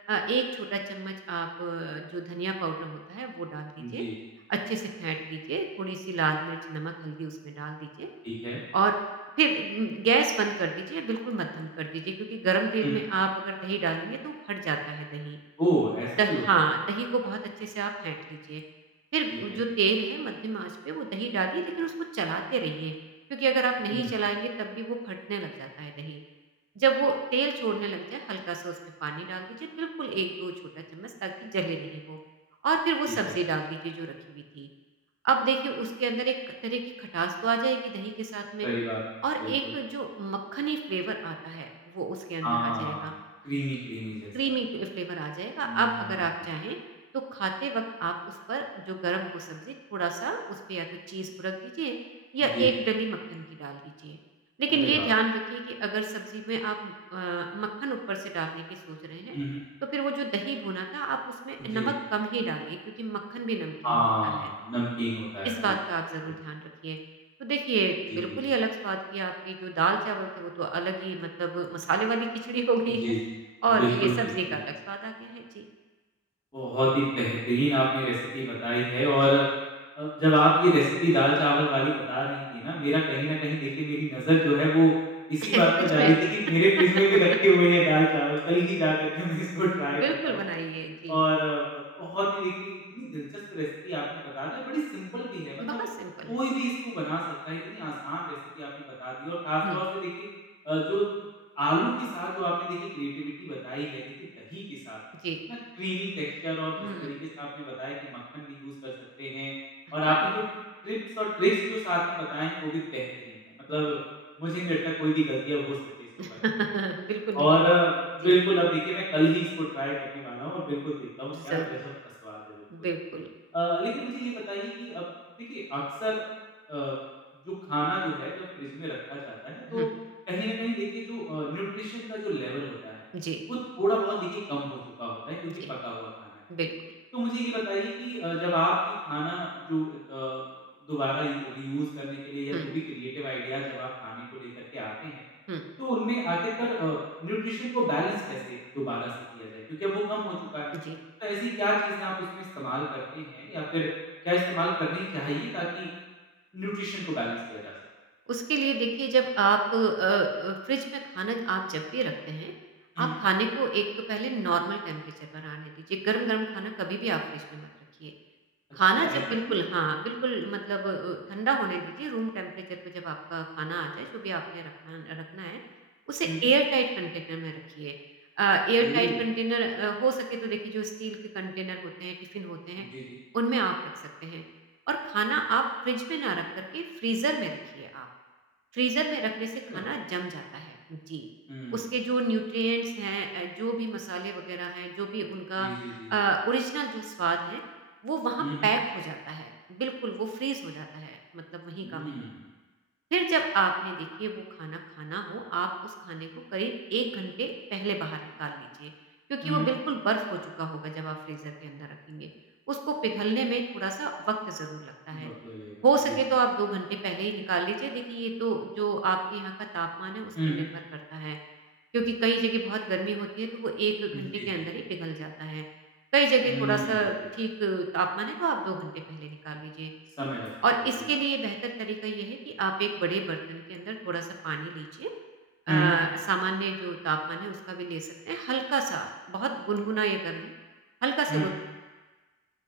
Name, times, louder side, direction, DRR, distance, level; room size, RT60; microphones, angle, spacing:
voice 1, 0.1-4.0 4.5-8.1 8.7-8.9 9.4-15.4 16.2-18.6 19.1-22.9 23.3-26.2 26.8-28.7 29.0-30.5 30.9-32.2 32.6-34.7 35.2-36.3 36.6-38.7 39.2-43.1 44.3-46.8 47.1-48.1 48.5-51.9 52.3-54.2 54.6-59.4 59.9-61.2 61.4-64.5 65.4-67.0 67.4-73.0 73.6-75.7 85.5-85.6 86.0-86.1 90.0-91.2 95.6-96.4 99.6-99.8 105.2-105.4 106.8-107.2 110.1-110.3 116.2-117.7 118.2-118.3 121.3-121.8 122.7-123.3 129.7-129.9 133.1-133.4 135.6-135.7 136.5-136.7 142.5-142.7 145.5-145.7 150.7-151.0 158.3-162.5 163.0-165.0 165.3-167.7 168.0-168.1 168.7-172.5 172.9-175.6 176.1-177.9 178.4-182.9 183.3-183.7 184.2-184.4 184.9-188.1 188.7-191.3 191.7-197.6 198.0-202.3 203.1-205.7 206.0-208.9 209.3-212.3 212.7-215.3 215.8-221.4 221.9-225.6 226.1-229.9 230.6-235.1 235.7-240.5 241.0-241.5, right 5 dB, 60° right, 5 dB, 0.3 m, -29 dB
voice 2, 3.8-4.1 8.2-8.6 12.8-12.9 15.6-16.4 19.3-19.6 23.9-24.1 33.1-33.4 38.6-39.0 39.4-39.7 42.4-43.1 43.4-44.3 45.6-46.1 52.5-52.6 54.7-55.1 59.3-59.6 61.6-61.9 63.8-65.7 68.1-68.5 73.0-73.2 73.8-74.1 74.5-74.6 76.5-79.5 80.0-84.9 85.3-90.4 91.1-93.2 93.5-95.8 96.3-100.3 100.6-101.1 101.6-104.0 104.5-105.0 105.5-108.9 109.2-109.5 109.9-110.4 110.8-113.4 113.7-114.0 114.4-115.8 116.3-116.4 117.3-121.6 122.2-122.4 123.5-125.0 125.5-126.2 126.7-127.0 127.4-129.9 130.3-133.0 133.8-135.4 135.8-136.3 137.1-140.4 140.9-145.2 145.8-150.7 151.2-153.9 154.2-155.9 156.5-157.7 163.0-163.2 169.0-169.2 176.3-176.5 178.8-179.2 182.8-183.2 189.7-189.8 191.5-191.7 195.6-196.1 198.4-198.7 201.8-202.3 209.4-209.7 215.1-215.7 216.0-216.1 220.3-220.7 224.1-224.4 226.5-226.8 230.2-230.5 235.7-235.9 241.3-241.4, right 1 dB, 20° left, -7 dB, 0.9 m, -28 dB
4.3 x 2.1 x 3.4 m, 1.2 s
head